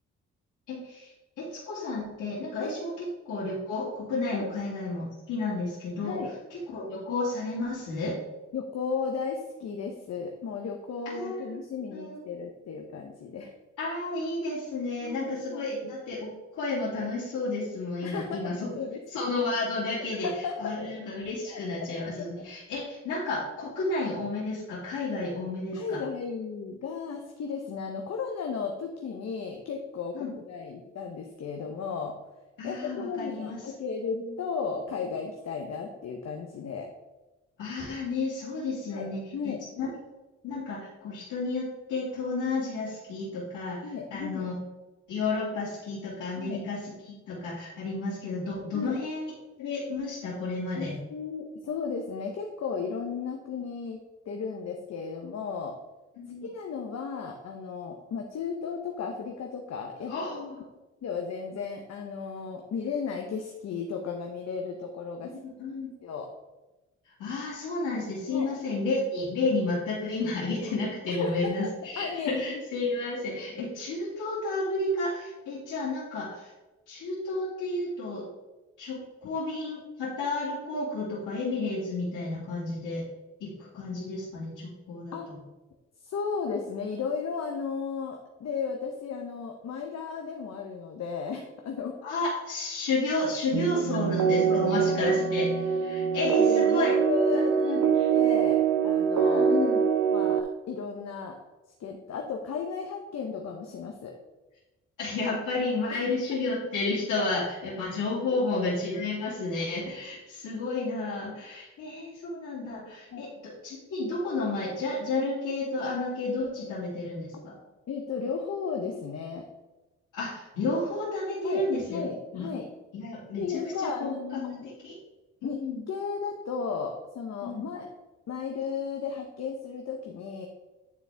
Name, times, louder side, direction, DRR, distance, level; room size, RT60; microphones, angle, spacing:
voice 1, 0.7-6.2 6.5-8.2 11.1-11.6 11.9-12.2 13.8-16.3 16.6-18.8 19.1-20.3 20.6-26.0 30.1-30.3 32.6-33.6 34.1-34.4 37.6-39.9 40.4-44.5 45.1-51.0 56.2-56.5 60.1-60.6 65.2-65.9 67.1-76.5 76.9-78.3 78.8-83.0 83.4-83.5 83.7-85.4 92.0-95.5 95.8-97.0 97.3-98.1 99.2-99.8 105.0-117.6 120.1-122.0 122.3-122.5 122.9-124.9 125.4-125.8 127.4-127.7, left 3 dB, 75° left, -10 dB, 2.3 m, -32 dB
voice 2, 8.5-13.5 15.0-15.7 18.0-19.0 19.9-20.9 21.4-21.9 22.2-22.4 25.7-32.2 32.6-36.9 38.9-39.1 39.3-39.6 43.8-44.5 46.4-46.6 48.7-49.0 50.8-54.0 54.3-55.8 56.4-60.1 61.0-65.3 66.0-66.3 68.3-68.5 71.1-71.7 72.0-72.6 85.1-85.3 86.0-92.0 94.5-95.4 96.1-99.5 100.1-101.4 101.8-104.2 105.9-106.0 113.1-113.2 117.9-119.4 121.4-122.7 123.4-124.7 125.4-127.9 128.3-130.5, left 5 dB, 60° left, 2 dB, 0.9 m, -35 dB
sound 1, 93.5-100.4, right 7 dB, 75° right, 0.7 m, -24 dB
9.7 x 4.2 x 3.4 m, 1.1 s
supercardioid pair, 60°, 30 cm